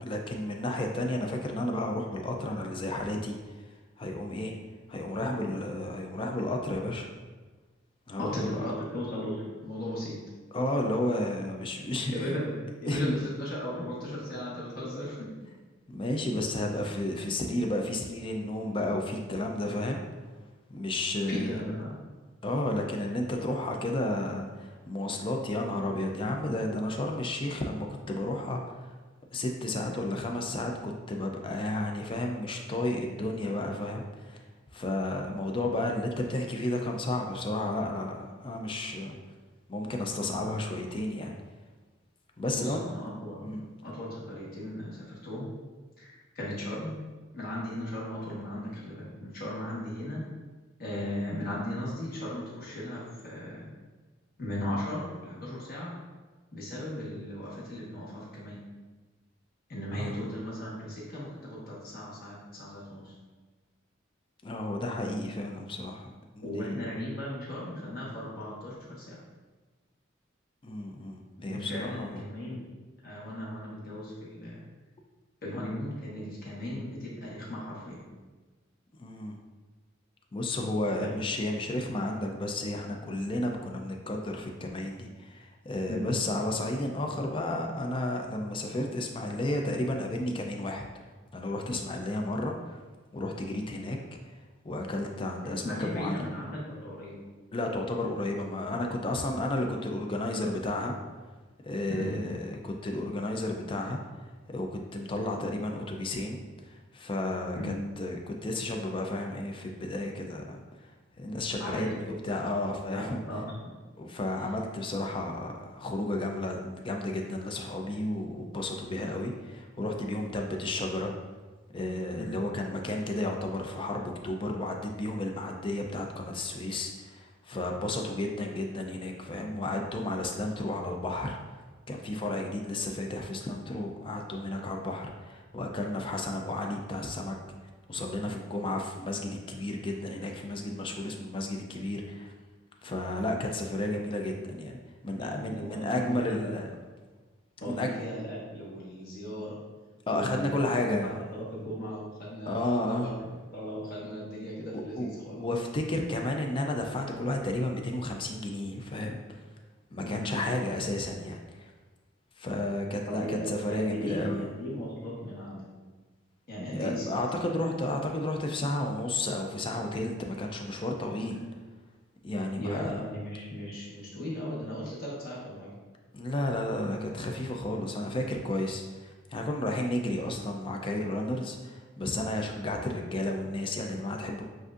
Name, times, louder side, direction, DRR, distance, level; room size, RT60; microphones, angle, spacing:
voice 1, 0.0-3.5 4.0-4.5 4.9-7.1 8.1-8.7 10.5-12.4 12.8-13.3 15.5-15.6 15.9-20.0 20.7-21.6 22.4-28.9 29.3-34.4 34.7-39.2 39.7-41.3 42.4-42.8 43.4-43.6 59.9-60.2 64.4-66.8 70.6-72.2 78.9-79.4 80.3-90.9 91.3-92.8 93.1-94.0 94.3-94.4 94.6-96.3 97.5-100.9 101.6-110.9 111.2-113.2 114.0-121.1 121.7-137.3 137.9-142.3 142.8-144.8 145.0-146.8 147.6-147.9 150.1-151.2 152.5-153.1 154.0-154.1 154.7-159.2 159.9-161.7 162.4-164.6 166.7-171.5 172.2-173.0 176.1-184.4, left 1 dB, 25° left, 2 dB, 0.4 m, -32 dB
voice 2, 8.2-10.1 12.1-15.2 21.3-21.9 42.5-43.5 43.8-45.5 46.0-46.9 47.3-50.2 50.8-53.7 54.4-55.9 56.5-58.6 59.7-63.0 66.4-69.2 71.4-72.6 73.0-74.6 75.4-78.0 80.9-81.1 85.9-86.1 95.4-97.2 101.9-102.1 107.5-107.7 111.6-112.0 112.9-113.4 122.2-122.4 145.2-146.5 147.6-149.5 150.1-150.7 151.3-153.1 153.5-155.4 160.0-160.2 163.1-165.6 166.5-167.0 172.6-175.7, left 1 dB, 50° left, -6 dB, 1.4 m, -37 dB
7.7 x 2.6 x 2.5 m, 1.3 s
head